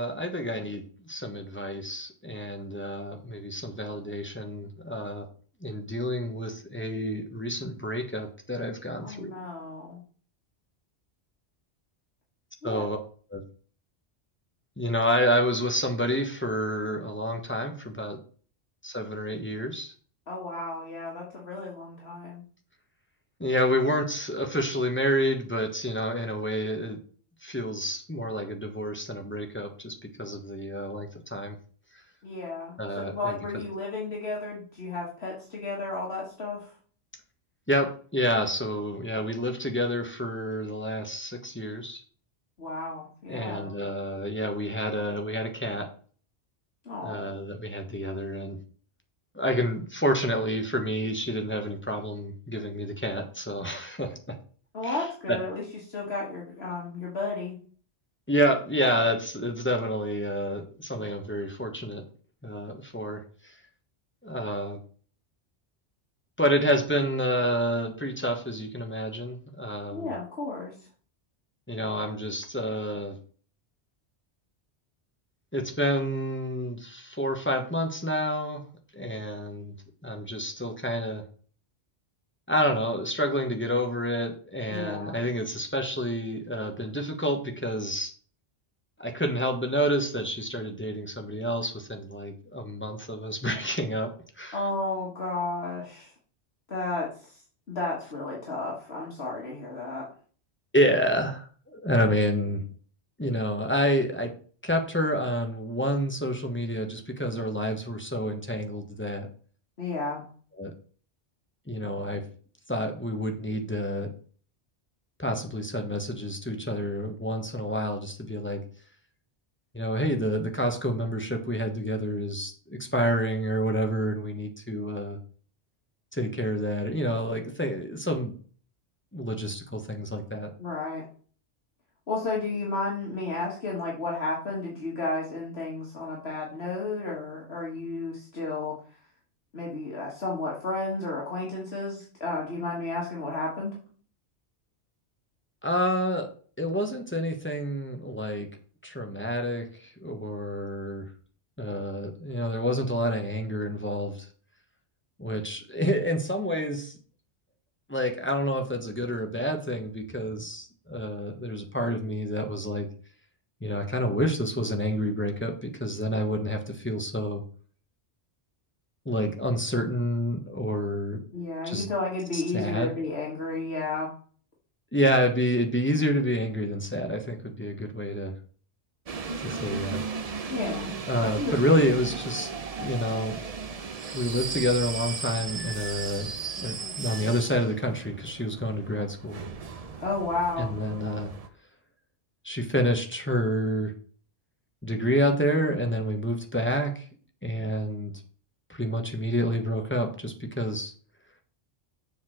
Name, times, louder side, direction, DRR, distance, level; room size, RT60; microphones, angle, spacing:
voice 1, 0.0-5.2 5.6-9.3 12.6-13.0 13.3-13.4 14.8-18.2 18.8-19.9 23.4-27.0 27.4-31.6 32.8-33.4 37.7-42.0 43.3-45.9 47.0-48.6 49.3-54.1 54.8-55.4 58.3-62.0 62.4-63.5 64.2-64.8 66.4-70.1 71.7-73.2 75.5-78.6 78.9-79.7 80.0-81.2 82.5-88.1 89.0-94.1 94.4-94.6 100.7-102.6 103.2-104.3 104.6-109.3 110.6-110.7 111.7-112.2 112.7-114.1 115.2-118.6 119.7-125.2 126.1-128.3 129.1-130.5 145.6-146.3 146.6-148.5 148.8-151.0 151.6-154.3 155.2-157.0 157.9-162.9 163.6-167.4 169.0-171.2 171.6-171.9 172.3-172.9 174.9-178.3 179.4-180.0 181.1-182.5 182.8-183.4 184.1-186.3 186.6-189.4 190.6-191.3 192.4-193.9 194.8-197.0 197.4-198.1 198.7-200.9, equal, 10° left, 3 dB, 1.1 m, -28 dB
voice 2, 9.0-10.0 12.6-12.8 20.3-22.4 32.2-36.7 42.6-43.7 46.9-47.4 54.7-57.6 69.9-70.7 84.7-85.2 94.5-96.1 96.7-97.4 97.7-100.1 109.8-110.3 130.6-131.0 132.1-138.8 139.5-143.7 171.3-174.1 180.5-180.9 181.2-181.5 190.0-190.7, left 3 dB, 65° left, -3 dB, 1.9 m, -32 dB
sound 1, 179.1-191.5, right 5 dB, 40° right, 0.7 m, -36 dB
7.1 x 4.1 x 6.3 m, 0.43 s
omnidirectional pair, 1.2 m